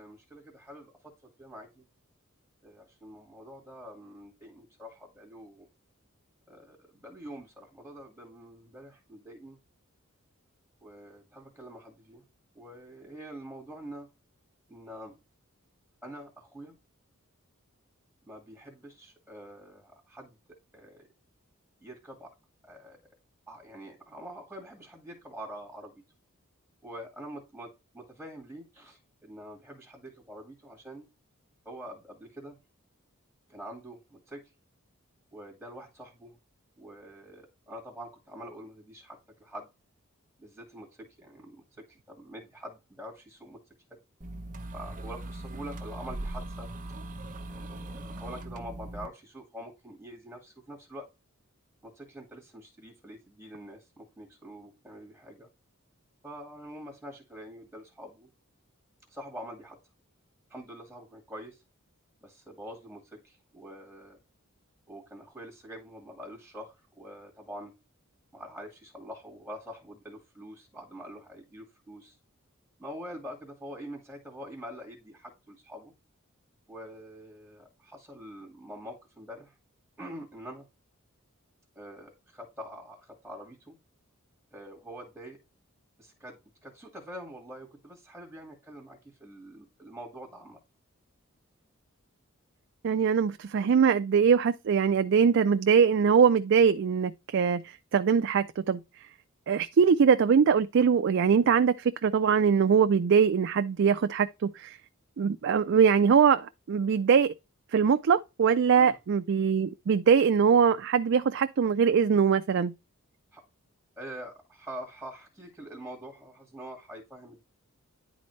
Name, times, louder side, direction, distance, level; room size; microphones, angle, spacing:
voice 1, 0.0-1.8 2.6-5.7 6.5-9.6 10.8-12.2 12.5-14.1 14.7-15.2 16.0-16.8 18.3-21.1 21.8-22.3 22.6-23.0 23.5-26.0 26.8-31.1 31.7-32.6 33.5-34.5 35.3-36.4 36.8-39.7 40.4-43.6 43.9-44.0 44.7-46.7 47.5-51.1 51.8-55.5 56.2-58.3 59.1-59.8 60.5-61.6 62.2-64.2 64.9-67.7 68.3-72.2 72.8-75.9 76.7-79.5 80.0-80.7 81.8-83.8 84.5-85.4 86.0-90.6 108.7-109.0 113.3-113.4 114.0-117.4, equal, ahead, 1.8 m, -45 dB
sound 1, 44.2-49.1, right 1 dB, 40° right, 0.8 m, -39 dB
voice 2, 92.8-98.8 99.5-104.8 105.2-107.3 107.7-112.7, right 6 dB, 60° right, 0.4 m, -22 dB
9.9 x 4.2 x 3.1 m
head